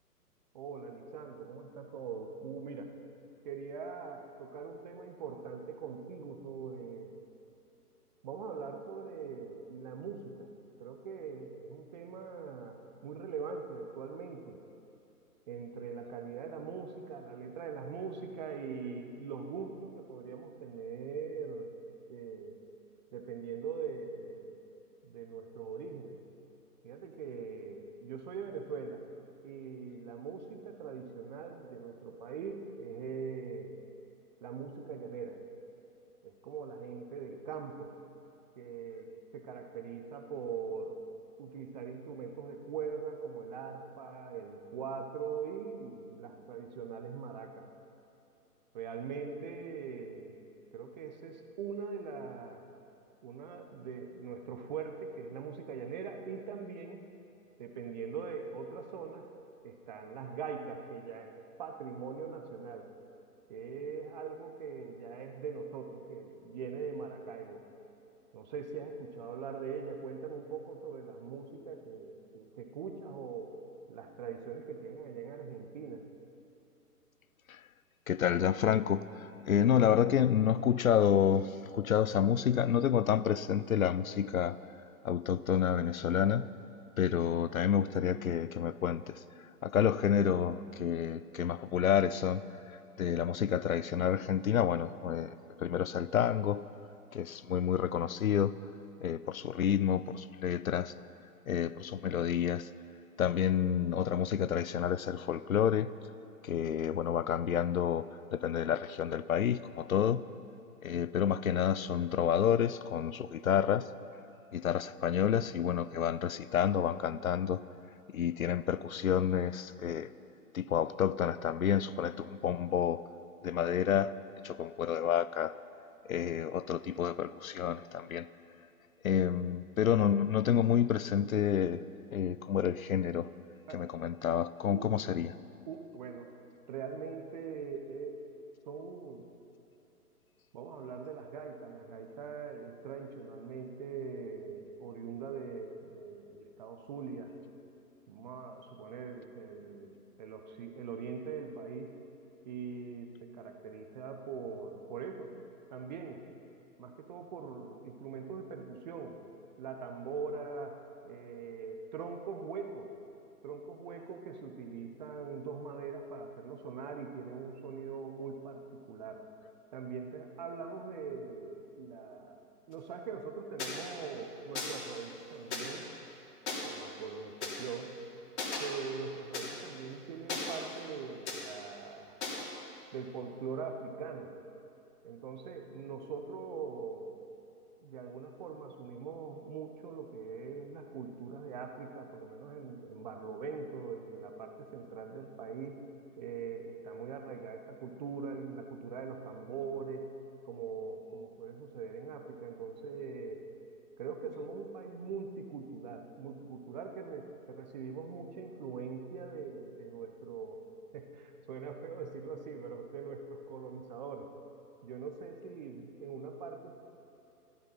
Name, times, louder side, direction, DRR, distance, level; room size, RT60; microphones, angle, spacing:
voice 1, 0.5-2.9 3.4-7.1 8.2-10.5 10.8-14.6 15.5-21.8 22.1-22.6 23.1-24.6 25.0-26.2 26.8-29.0 29.4-33.8 34.4-35.4 36.2-37.9 38.6-41.0 41.4-47.7 48.7-50.4 50.7-52.6 53.2-57.0 57.6-59.3 59.6-61.3 61.6-62.9 63.5-67.6 68.3-73.6 73.9-76.1 133.7-133.9 134.7-134.9 135.7-136.3 136.7-139.3 140.5-147.3 148.1-152.0 152.4-155.3 155.7-156.3 156.8-159.2 159.6-162.9 163.4-169.2 169.7-172.4 172.7-175.9 176.6-178.0 178.6-182.2 182.9-184.3 185.0-187.2 187.8-195.9 196.2-200.1 200.4-203.5 204.0-210.6 210.9-214.3 214.8-216.8, right 6 dB, 30° right, 5 dB, 1.1 m, -42 dB
voice 2, 78.1-84.6 85.0-86.5 87.0-89.2 89.6-96.6 97.1-98.6 99.0-100.9 101.5-102.7 103.2-105.9 106.4-110.2 110.8-113.9 114.5-117.6 118.1-120.1 120.5-123.0 123.4-124.1 124.4-125.5 126.1-128.3 129.0-131.8 132.1-133.3 133.7-135.3, left 9 dB, 60° left, 17 dB, 0.6 m, -29 dB
sound 1, 173.6-173.7 174.5-174.9 175.5-175.6 176.5-176.6 177.4-177.5 178.4-178.6 179.3-179.4 180.3-180.8 181.3-181.4 182.2-182.4, left 3 dB, 45° left, 3.5 m, -36 dB
14.5 x 14.0 x 5.8 m, 2.7 s
figure-of-eight pair, 135°, 47 cm